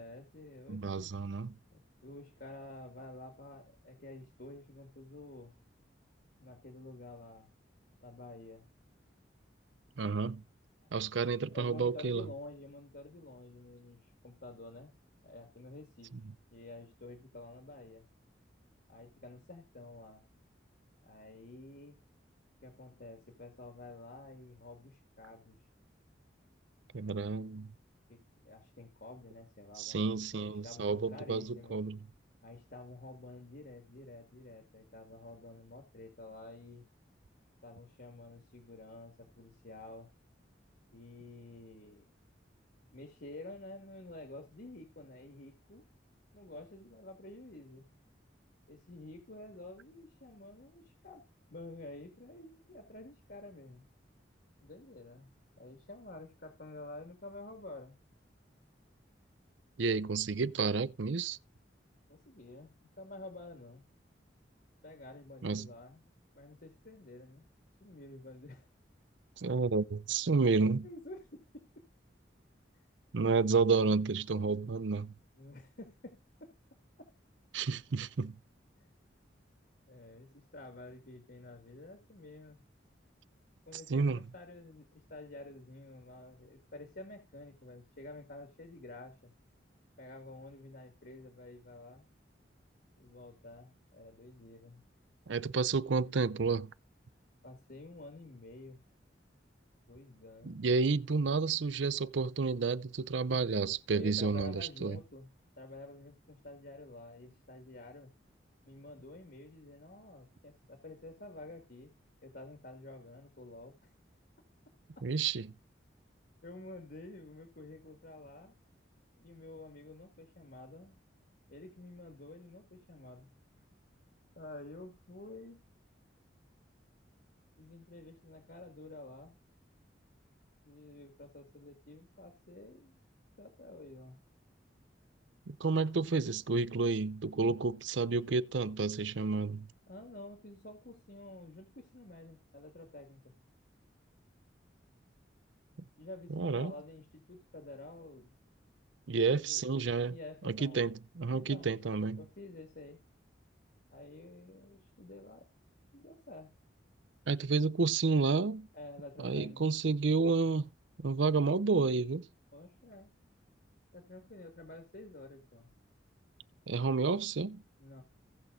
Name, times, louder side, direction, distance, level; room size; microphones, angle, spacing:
voice 1, 0.0-1.1 1.7-5.5 6.4-7.5 8.0-8.7 10.8-10.9 11.5-15.0 15.2-16.1 16.5-18.1 18.9-20.2 21.0-22.0 22.6-25.7 28.1-31.8 32.4-36.9 37.6-40.1 40.9-42.0 42.9-45.9 46.3-47.9 48.7-51.2 51.5-53.9 54.6-55.3 55.6-58.0 62.1-63.8 64.8-66.1 66.3-67.5 67.8-68.7 70.8-71.9 74.3-74.8 75.4-76.5 77.0-77.1 79.9-82.6 83.7-89.3 90.0-92.0 93.0-94.8 97.4-98.8 99.9-100.6 103.9-108.1 108.6-112.0 112.2-113.9 115.0-115.1 116.4-118.6 119.2-121.0 121.5-123.3 124.4-125.6 127.6-129.4 130.6-133.0 133.4-134.2 139.9-143.4 146.0-148.4 149.4-150.8 151.3-151.7 152.2-153.0 153.9-155.5 155.9-156.6 158.7-159.6 162.5-163.1 163.9-165.7 167.8-168.0, left 2 dB, 55° left, 2.2 m, -50 dB
voice 2, 0.7-1.5 10.0-10.4 10.9-12.3 26.9-27.7 29.8-32.0 59.8-61.4 65.4-65.7 69.4-70.9 73.1-75.1 77.5-78.4 83.9-84.2 95.3-96.7 100.4-105.0 115.0-115.5 135.5-139.7 146.3-146.7 149.1-150.2 150.4-152.2 157.3-158.7 159.2-160.7 161.0-162.3 166.7-167.6, right 4 dB, 75° right, 0.6 m, -30 dB
18.0 x 6.2 x 2.6 m
head